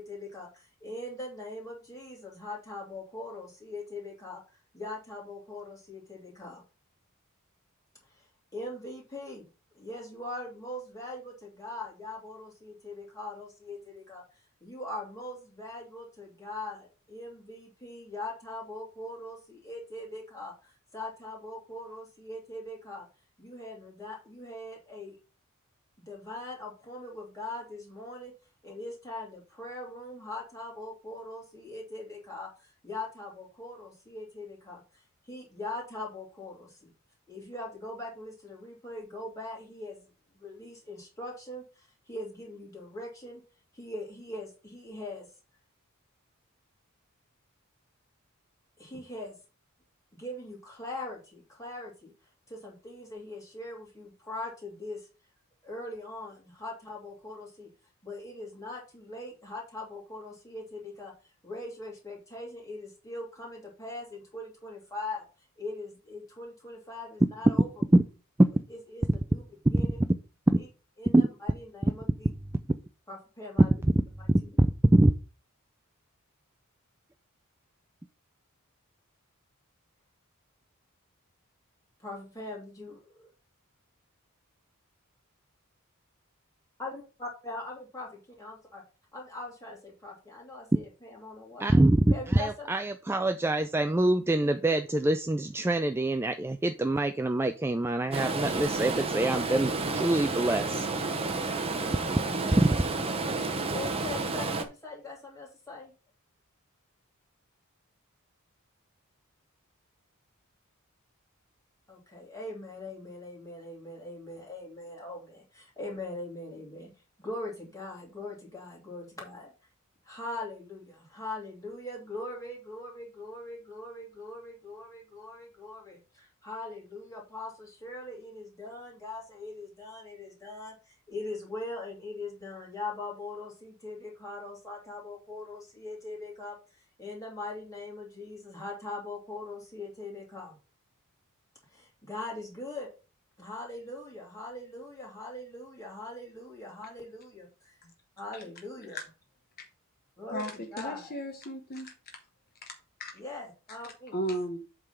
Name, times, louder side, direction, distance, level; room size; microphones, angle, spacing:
voice 1, 0.0-4.4 4.7-6.6 8.1-8.2 8.5-9.5 9.7-14.2 14.6-23.1 23.4-25.2 26.0-28.3 28.6-34.8 35.3-36.9 37.3-40.1 40.3-43.4 43.7-45.3 48.8-49.4 50.1-52.1 52.5-55.1 55.6-57.7 58.0-61.1 61.4-65.3 65.6-67.7 68.7-69.4 69.7-69.9 70.5-70.7 71.0-72.3 73.1-73.7 74.4-74.5 82.0-83.3 86.8-88.8 89.1-91.7 92.1-92.7 101.7-102.4 103.7-105.9 111.9-116.9 117.2-119.5 120.0-140.6 141.7-142.9 143.4-147.8 148.2-149.0 150.2-150.5 150.7-151.2 153.1-154.2, left 2 dB, 15° left, 2.7 m, -41 dB
voice 2, 91.6-92.0 92.3-100.9, right 1 dB, 10° right, 0.3 m, -25 dB
Stream, 98.1-104.6, right 3 dB, 25° right, 0.8 m, -31 dB
voice 3, 150.3-151.9 152.6-152.7 153.0-153.1 154.1-154.6, equal, 45° left, 0.9 m, -35 dB
7.9 x 3.7 x 5.6 m
head